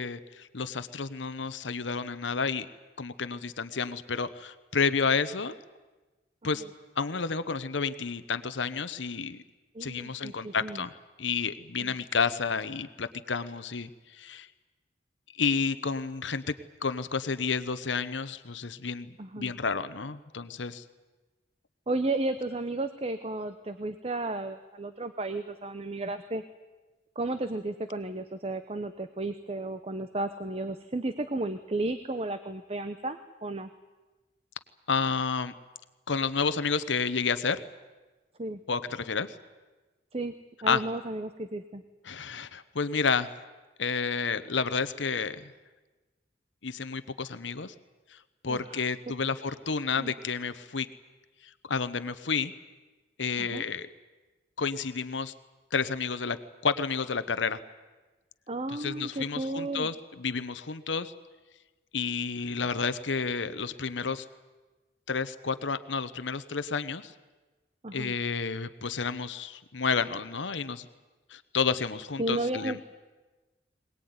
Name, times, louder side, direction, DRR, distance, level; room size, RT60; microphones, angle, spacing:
voice 1, 0.0-2.7 3.0-5.6 6.4-6.6 7.0-9.4 9.8-10.9 11.2-14.5 15.4-16.5 16.8-20.8 34.9-35.5 36.1-37.6 38.7-39.3 40.7-40.8 42.1-43.3 43.8-45.5 46.6-47.7 48.1-48.2 48.4-50.9 51.7-52.5 53.2-53.9 54.6-55.3 55.7-56.4 56.6-57.6 58.7-61.1 61.9-64.2 65.1-67.1 67.9-70.9 71.3-72.8, left 5 dB, 80° left, 12 dB, 1.0 m, -30 dB
voice 2, 9.7-10.8 11.8-12.0 19.2-19.5 21.9-26.4 27.2-33.7 38.4-38.6 40.1-40.3 40.6-41.8 48.5-48.8 50.0-50.1 53.4-53.6 58.5-59.9 67.8-68.1 72.2-72.8, right 2 dB, 30° right, 11 dB, 0.8 m, -33 dB
22.0 x 19.5 x 9.5 m, 1.2 s
head